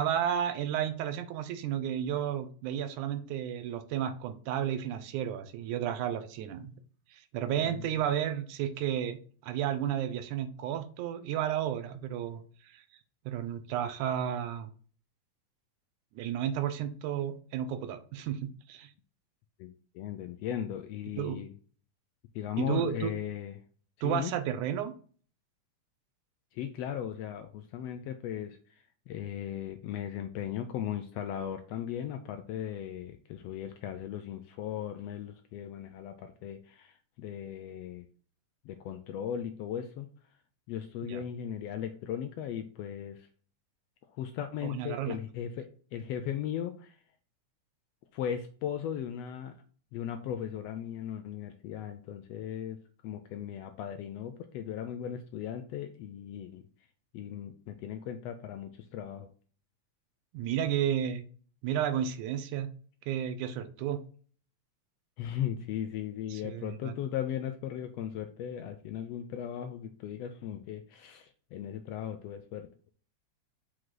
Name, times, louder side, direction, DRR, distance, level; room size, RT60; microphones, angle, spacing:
voice 1, 0.0-6.7 7.1-9.2 9.4-12.4 12.7-12.8 13.3-14.7 16.2-18.9 21.2-21.4 22.6-23.1 24.0-24.9 41.1-41.2 44.6-45.2 60.3-61.2 61.6-62.7 63.1-64.0 66.3-66.9, right 10 dB, 90° right, 10 dB, 2.2 m, -32 dB
voice 2, 7.6-7.9 19.6-21.5 22.3-23.6 24.0-24.3 26.5-28.6 29.1-38.1 38.6-40.1 40.7-43.3 44.1-47.0 48.1-49.6 49.9-52.8 53.0-56.6 57.1-59.3 65.2-72.7, left 9 dB, 80° left, 7 dB, 1.5 m, -37 dB
6.3 x 4.8 x 3.8 m, 0.42 s
omnidirectional pair, 3.4 m